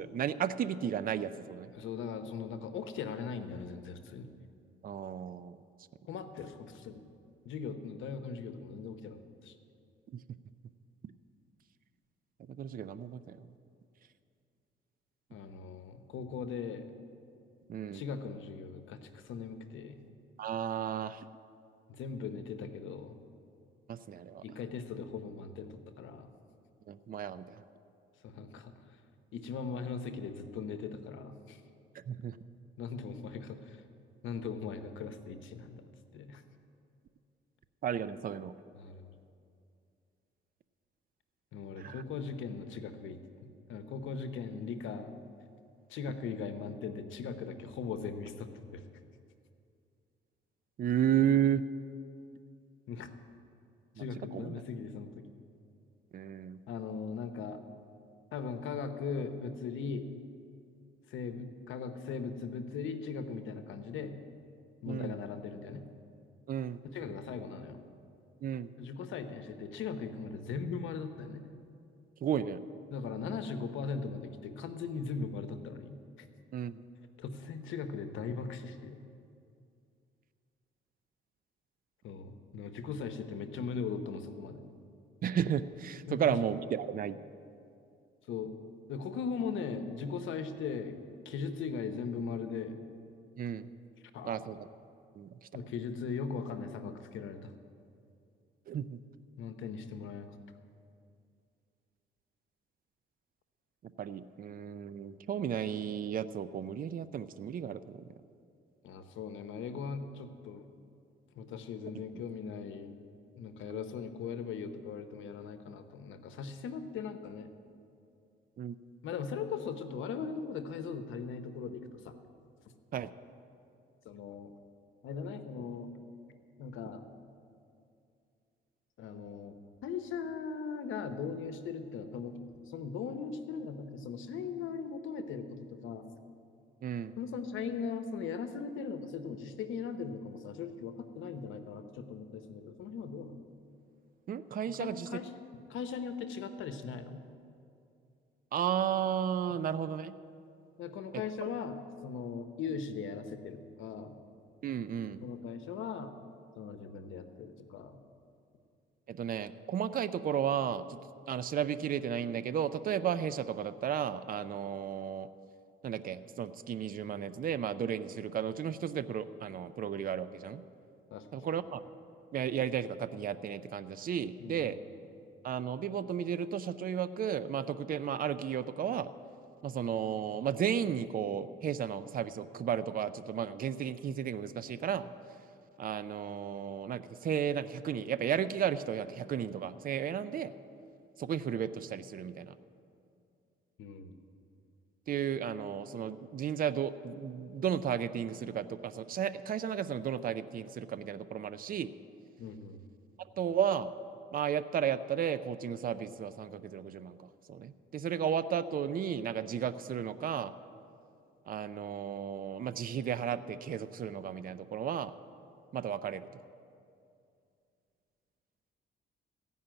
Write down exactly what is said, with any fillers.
何アクティビティがないやつですよね。そうだからそのなんか起きてられないんだよね全然普通に。ああ困ってる。授業大学の授業とか全然起きてなかったし。大学の授業何も覚えてないよ。あの高校で地学の授業がガチクソ眠くて、うん、ああ全部寝てたけどますねあれは。一回テストでほぼ満点取ったから。前はみたいな。そうなんか一番前の席でずっと寝てたからなんでお前がなんでお前がクラスでいちいなんだっつってありがねそういうの。でも俺高校受験の地学高校受験理科地学以外満点で地学だけほぼ全ミスだったんだよ。うー地学ごめんすぎてその時。うんあのなんか多分科学物理生物科学生物物理地学みたいな感じで問題が並んでるんだよね。うん。地学が最後なのよ。うん。自己採点してて地学行くまで全部丸だったよね。すごいね。だから ななじゅうごパーセント まで来て完全に全部丸だったのに。うん。突然地学で大爆死して。そう。なんか自己採しててめっちゃ胸躍ったもんそこまで。そこからもう見てられない。そうで国語もね自己採して記述以外全部丸でうんああそうだ、うん、記述よくわかんない差額つけられた満点にしてもらえなかった。やっぱりうーん興味ないやつをこう無理やりやってもちょっと無理があると思うね。あそうねまあ英語はちょっと私全然興味ないなんか偉そうにこうやればいいよとか言われてもやらないかなと思う。なんか差し迫ってなんかねうん、まあでもそれこそちょっと我々の方で解像度足りないところでいくとさはいそのあれだねそのなんかあの会社が導入してるっていうのは多分その導入してるんじゃなくてその社員側に求めてることとかうんその社員がそのやらされてるのかそれとも自主的に選んでるのかもさ正直分かってないんじゃないかなってちょっと思ったりするんだけどその辺はどうなの？ん会社が自主的会社によって違ったりしないの？あーなるほどね。この会社はその有志でやらせてるとか、うんうん、この会社はその自分でやってるとか。えっとね細かいところはちょっとあの調べきれてないんだけど例えば弊社とかだったらあのー、なんだっけその月にじゅうまんのやつで、まあ、どれにするかのうちの一つでプロあのプログリがあるわけじゃん。これはやりたいとか勝手にやってねって感じだしであのピボット見てると社長曰く、まあ、特定、まあ、ある企業とかは、まあそのまあ、全員にこう弊社のサービスを配るとかちょっとまあ現実的に金銭的に難しいからあのー、なんか精なんかひゃくにんやっぱやる気がある人をひゃくにんとか精鋭を選んでそこにフルベットしたりするみたいな、うん、っていうあのその人材を ど, どのターゲティングするかとかその会社の中でそのどのターゲティングするかみたいなところもあるし、うん、あとはまあやったらやったでコーチングサービスはさんかげつろくじゅうまんかそうねでそれが終わった後になんか自学するのかあのー、まあ自費で払って継続するのかみたいなところはまた分かれると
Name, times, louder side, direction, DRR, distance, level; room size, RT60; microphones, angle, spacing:
voice 1, 0.0-1.7 4.8-5.6 10.1-10.2 12.6-13.5 17.7-18.0 20.4-21.3 23.9-24.4 26.9-27.6 31.9-32.4 37.8-38.5 41.8-42.0 50.8-51.6 54.0-54.1 54.3-54.6 56.1-56.6 64.8-65.2 66.5-66.8 68.4-68.7 72.2-72.6 76.5-76.8 85.2-87.2 93.4-93.7 94.2-94.7 95.2-95.5 98.7-99.0 104.0-108.0 111.9-112.0 113.7-113.8 118.6-118.8 122.9-123.1 136.8-137.1 144.3-145.1 148.5-150.1 151.1-151.2 154.6-155.2 159.1-161.0 161.3-165.3 165.8-170.6 171.3-171.8 172.3-174.8 175.4-179.1 179.6-185.1 185.8-190.5 191.2-192.5 195.1-201.9 203.2-203.9 204.3-210.5 211.5-215.1 215.7-216.3, right 9 dB, 45° right, 14 dB, 0.5 m, -34 dB
voice 2, 1.7-4.3 6.1-7.0 7.4-9.5 15.3-16.9 17.9-20.0 21.9-23.1 24.4-26.3 28.2-28.7 29.3-31.6 32.8-33.8 34.2-35.8 36.1-36.4 38.7-39.1 41.5-43.2 43.7-45.2 45.9-48.8 52.9-53.1 54.0-55.3 56.7-57.6 58.3-60.1 61.1-64.2 64.8-65.8 66.9-67.8 68.8-71.5 72.9-76.3 77.2-79.0 82.0-84.6 86.1-86.4 88.3-88.6 88.9-90.9 91.2-92.8 94.1-94.4 95.5-97.5 99.4-100.4 108.8-110.7 111.4-113.0 113.4-117.5 119.0-122.2 124.0-124.5 125.0-125.9 126.6-127.0 129.0-129.6 129.8-136.1 137.2-143.4 144.7-145.3 145.7-147.2 150.8-154.2 155.2-156.1 156.6-158.0 171.1-171.4 174.4-174.8 193.8-194.2 202.4-202.8, left 5 dB, 80° left, 9 dB, 0.9 m, -39 dB
15.5 x 5.5 x 8.9 m, 2.4 s
cardioid pair, 90°, 20 cm